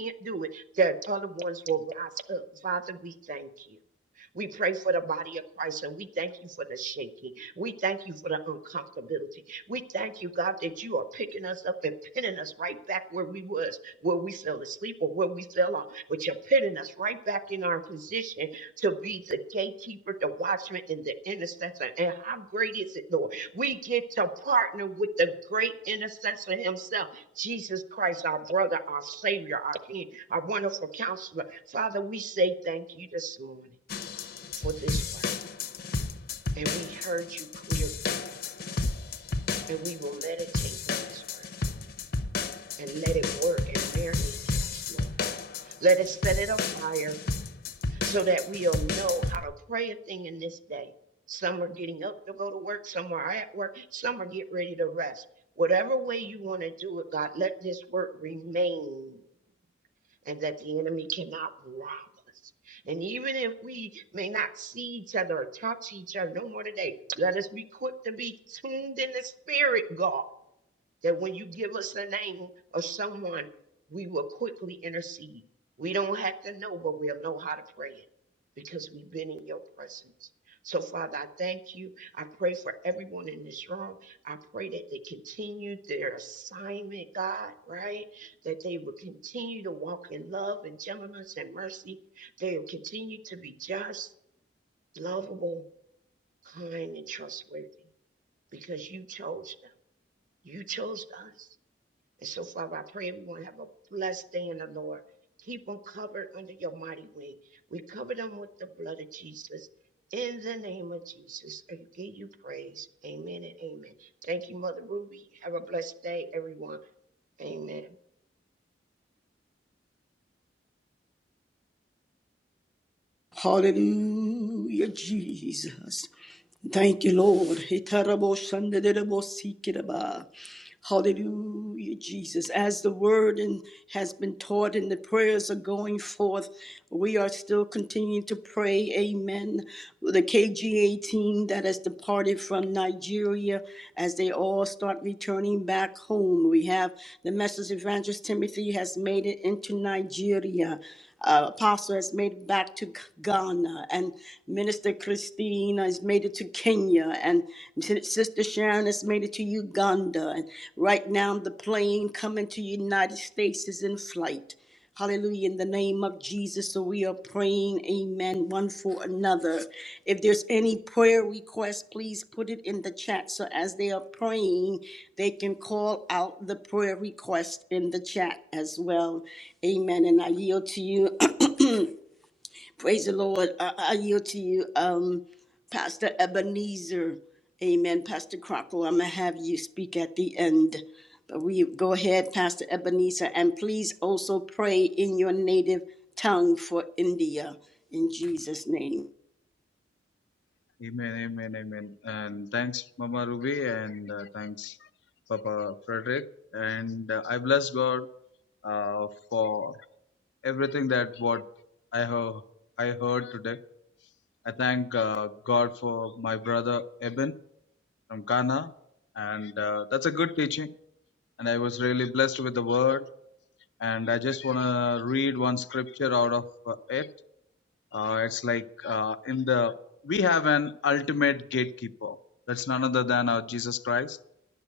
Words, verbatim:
can't do it, that other ones will rise up. Father, we thank you. We pray for the body of Christ, and we thank you for the shaking. We thank you for the uncomfortability. We thank you, God, that you are picking us up and pinning us right back where we was, where we fell asleep or where we fell off. But you're pinning us right back in our position to be the gatekeeper, the watchman, and the intercessor. And how great is it, Lord? We get to partner with the great intercessor himself, Jesus Christ, our brother, our Savior, our King, our wonderful counselor. Father, we say thank you this morning for this word, and we heard you clearly, and we will meditate on this word, and let it work and marinate us, Lord. Let us set it afire, so that we'll know how to pray a thing in this day. Some are getting up to go to work, some are at work, some are getting ready to rest. Whatever way you want to do it, God, let this word remain, and that the enemy cannot rob. And even if we may not see each other or talk to each other no more today, let us be quick to be tuned in the spirit, God, that when you give us the name of someone, we will quickly intercede. We don't have to know, but we'll know how to pray it because we've been in your presence. So, Father, I thank you. I pray for everyone in this room. I pray that they continue their assignment, God, right? That they will continue to walk in love and gentleness and mercy. They will continue to be just, lovable, kind, and trustworthy because you chose them. You chose us. And so, Father, I pray everyone have a blessed day in the Lord. Keep them covered under your mighty wing. We cover them with the blood of Jesus. In the name of Jesus, I give you praise. Amen and amen. Thank you, Mother Ruby. Have a blessed day, everyone. Amen. Hallelujah, Jesus. Thank you, Lord. Hallelujah, Jesus. As the word in, has been taught and the prayers are going forth, we are still continuing to pray, amen, with the K G A team that has departed from Nigeria as they all start returning back home. We have the message evangelist Timothy has made it into Nigeria. Uh, Apostle has made it back to Ghana, and Minister Christine has made it to Kenya, and Sister Sharon has made it to Uganda. And right now, the plane coming to United States is in flight. Hallelujah, in the name of Jesus. So we are praying, amen, one for another. If there's any prayer request, please put it in the chat. So as they are praying, they can call out the prayer request in the chat as well. Amen. And I yield to you. Praise the Lord. I, I yield to you, um, Pastor Ebenezer. Amen. Pastor Crocker, I'm going to have you speak at the end. We go ahead, Pastor Ebenezer, and please also pray in your native tongue for India in Jesus' name. Amen, amen, amen. And thanks, Mama Ruby, and uh, thanks, Papa Frederick. And uh, I bless God uh, for everything that what I have I heard today. I thank uh, God for my brother Eben from Ghana, and uh, that's a good teaching. And I was really blessed with the word. And I just want to read one scripture out of uh, it. Uh, it's like uh, in the, we have an ultimate gatekeeper. That's none other than our Jesus Christ.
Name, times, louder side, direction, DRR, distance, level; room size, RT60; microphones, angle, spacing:
voice 1, 0.0-3.8 4.2-33.7 34.5-35.3 36.5-37.9 39.7-41.5 42.8-45.1 45.8-47.2 47.9-50.9 51.3-55.2 55.6-59.2 60.3-62.1 62.7-70.2 71.0-73.5 73.9-75.4 75.8-78.0 78.6-80.3 80.6-94.1 94.9-95.6 96.5-97.7 98.5-99.6 100.4-101.5 102.2-105.0 105.5-107.3 107.7-109.7 110.1-116.8 117.4-118.0, right 3 dB, 45° right, 12 dB, 0.7 m, -32 dB
sound 1, 33.9-49.4, left 3 dB, 55° left, 0.9 m, -32 dB
voice 2, 123.3-126.4 126.6-164.4 165.0-181.9 182.5-185.2 185.7-187.2 187.6-190.8 191.3-195.8 196.2-197.6 197.9-199.1, equal, ahead, 10 dB, 0.4 m, -27 dB
voice 3, 200.8-204.7 205.3-206.2 206.5-208.1 208.6-209.7 210.4-211.4 211.9-212.4 212.8-213.6 214.5-217.3 218.1-218.7 219.2-220.7 221.4-223.1 223.8-227.1 227.9-229.7 230.0-232.2 232.5-234.2, left 5 dB, 75° left, 13 dB, 0.5 m, -28 dB
11.0 x 6.8 x 8.0 m, 0.80 s
head